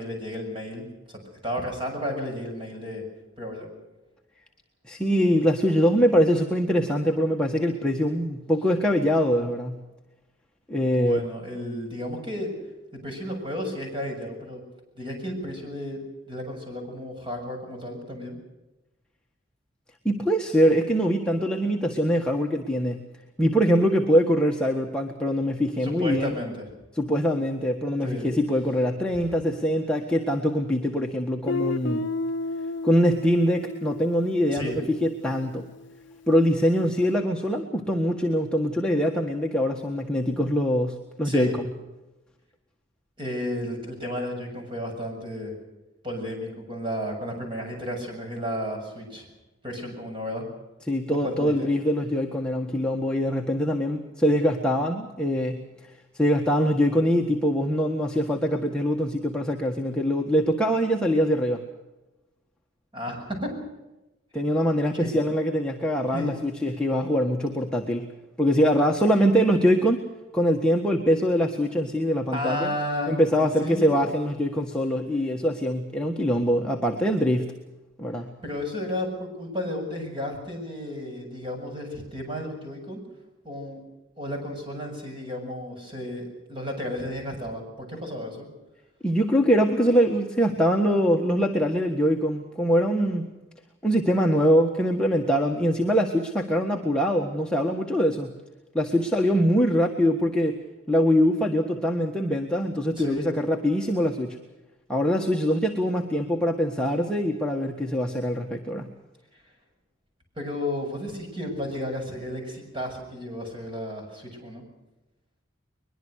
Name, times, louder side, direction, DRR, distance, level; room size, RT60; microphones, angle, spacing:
voice 1, 0.0-3.0 3.4-3.7 10.9-12.5 12.9-14.6 15.0-16.0 16.3-18.4 25.8-26.6 28.0-28.3 29.1-29.2 34.5-34.8 41.2-41.6 43.2-45.6 46.0-49.3 49.6-50.5 51.1-51.7 62.9-63.5 65.0-65.1 66.1-66.3 72.3-74.0 78.4-83.0 83.4-83.8 84.2-88.5 103.0-103.3 110.4-114.6, left 1 dB, 25° right, 2 dB, 7.2 m, -33 dB
voice 2, 4.9-9.9 10.7-11.2 20.0-23.0 23.4-26.4 26.9-32.1 32.8-35.7 36.3-41.5 50.9-55.7 56.1-61.6 64.3-68.1 68.4-70.0 70.3-72.7 73.1-77.5 78.0-78.3 89.0-93.3 93.8-98.3 98.7-100.6 100.9-104.4 104.9-108.9, equal, 5° left, -1 dB, 1.5 m, -23 dB
Guitar, 31.5-36.1, left 3 dB, 60° left, 0.7 m, -33 dB
22.5 x 22.0 x 6.5 m, 1.0 s
head